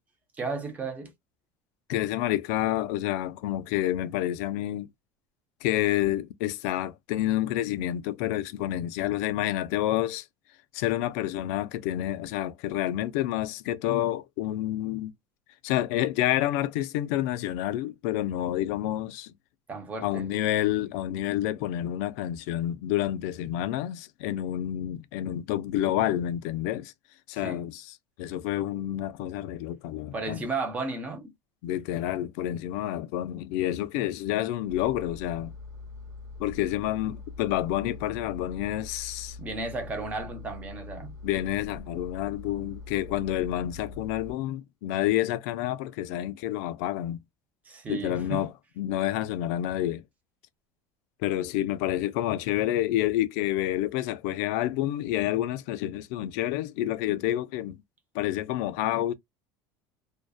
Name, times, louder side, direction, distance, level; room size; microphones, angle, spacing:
voice 1, 0.4-1.1 19.7-20.3 27.4-27.6 30.1-31.3 39.4-41.1 47.6-48.5, right 3 dB, 15° right, 0.6 m, -34 dB
voice 2, 1.9-4.9 5.6-10.3 10.7-15.1 15.6-19.3 20.0-26.9 27.3-30.4 31.6-35.5 36.4-39.4 41.2-47.2 47.9-50.0 51.2-57.8 58.1-59.1, left 13 dB, 75° left, 0.4 m, -29 dB
Engine, 34.7-44.3, left 3 dB, 35° right, 1.0 m, -43 dB
2.6 x 2.2 x 2.2 m
cardioid pair, 170°, 9 cm